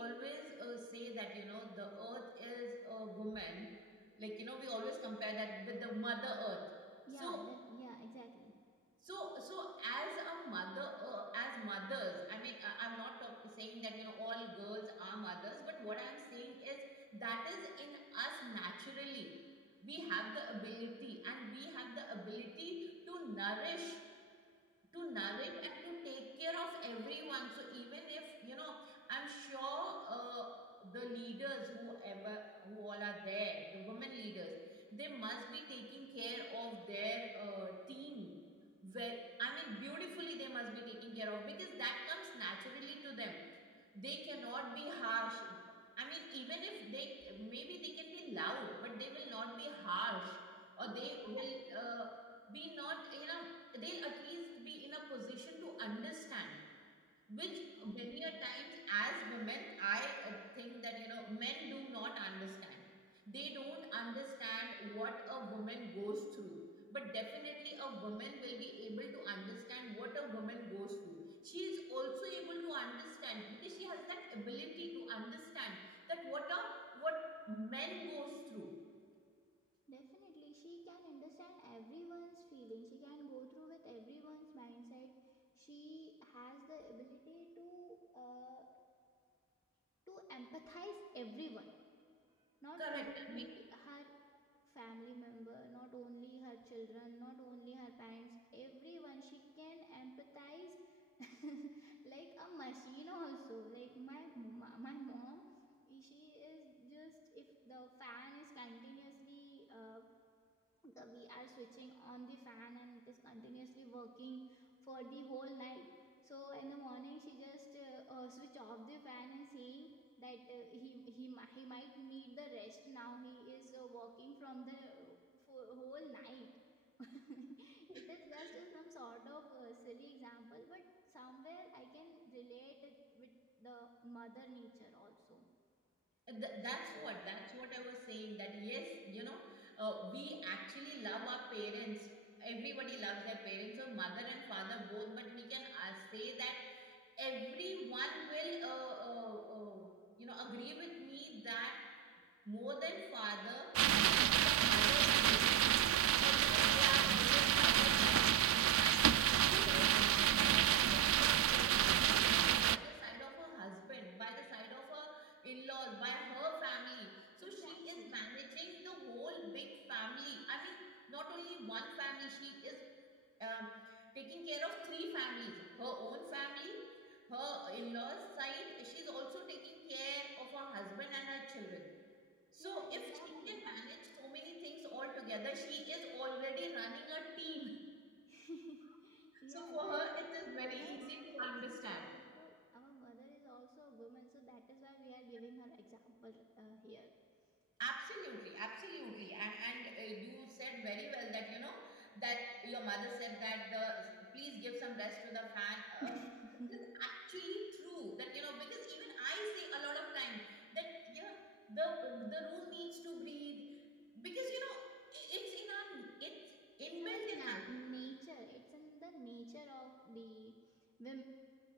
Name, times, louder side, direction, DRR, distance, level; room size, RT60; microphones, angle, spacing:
voice 1, 0.0-3.7 4.2-6.7 7.2-7.4 9.0-19.3 19.8-24.0 24.9-38.4 38.8-43.4 43.9-45.6 46.0-50.4 50.8-52.2 52.5-56.6 57.3-62.8 63.3-66.6 66.9-78.8 92.8-93.5 127.9-128.0 128.3-128.5 136.3-142.1 142.4-149.9 150.2-151.9 152.5-155.7 156.0-167.1 167.4-170.8 171.1-172.8 173.4-181.9 182.5-187.7 189.3-192.1 197.8-206.2 206.7-211.4 211.7-213.8 214.2-216.4 216.8-217.6, right 2 dB, 20° right, 2 dB, 2.3 m, -45 dB
voice 2, 7.1-8.6 25.0-25.6 50.8-51.1 57.5-58.3 79.9-88.7 90.1-91.7 92.6-94.1 94.7-105.5 105.9-110.1 110.8-115.9 116.2-119.9 120.2-125.2 125.5-126.5 127.0-130.8 131.1-133.3 133.6-135.4 136.9-137.1 167.4-168.1 182.6-183.6 188.3-191.5 191.9-197.1 206.0-206.7 216.8-221.2, right 2 dB, 15° left, 1 dB, 1.2 m, -53 dB
sound 1, 153.7-162.8, right 11 dB, 85° right, 0.4 m, -30 dB
21.5 x 17.5 x 7.6 m, 2.3 s
head